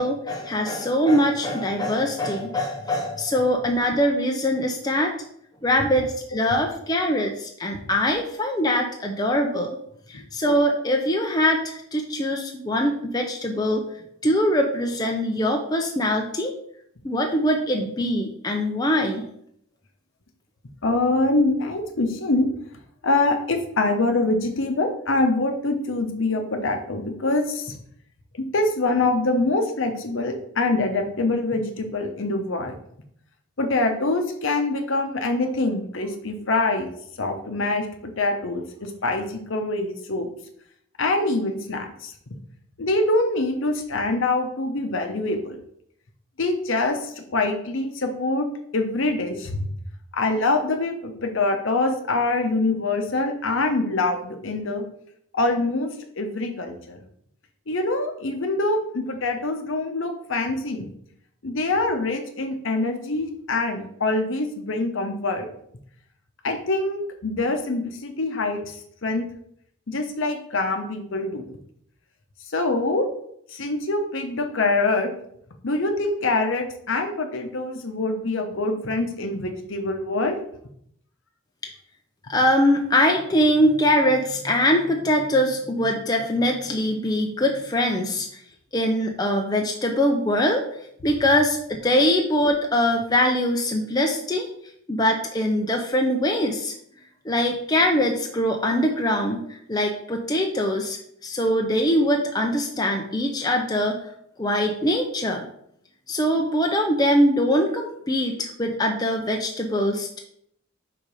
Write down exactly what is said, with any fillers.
has so much diversity. So another reason is that rabbits love carrots and I find that adorable. So if you had to choose one vegetable to represent your personality, what would it be and why? Uh, nice question. Uh, if I were a vegetable, I would to choose be a potato because it is one of the most flexible and adaptable vegetable in the world. Potatoes can become anything crispy fries, soft mashed potatoes, spicy curry soups, and even snacks. They don't need to stand out to be valuable. They just quietly support every dish. I love the way potatoes are universal and loved in the almost every culture. You know, even though potatoes don't look fancy, they are rich in energy and always bring comfort. I think their simplicity hides strength just like calm people do. So, since you picked a carrot, do you think carrots and potatoes would be a good friends in vegetable world? Um, I think carrots and potatoes would definitely be good friends in a vegetable world because they both uh, value simplicity but in different ways. Like carrots grow underground, like potatoes, so they would understand each other quite nature. So both of them don't compete with other vegetables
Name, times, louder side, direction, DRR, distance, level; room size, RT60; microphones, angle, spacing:
voice 1, 0.0-5.1 5.6-9.8 10.1-13.8 14.2-16.5 17.0-19.3 82.3-88.4 88.7-90.6 91.0-94.5 94.9-96.7 97.2-104.0 104.4-105.5 106.1-110.2, equal, 15° left, 2 dB, 0.5 m, -22 dB
voice 2, 20.8-22.5 23.0-27.7 28.4-32.8 33.6-36.9 37.2-40.3 41.0-42.1 42.8-45.6 46.4-47.0 47.3-48.5 48.7-49.7 50.1-54.8 55.3-57.0 57.7-60.9 61.4-65.5 66.4-68.7 69.0-69.3 69.9-71.5 72.5-73.1 73.5-75.1 75.6-80.4, left 2 dB, 60° left, 5 dB, 0.8 m, -24 dB
4.8 x 3.9 x 5.3 m, 0.70 s
head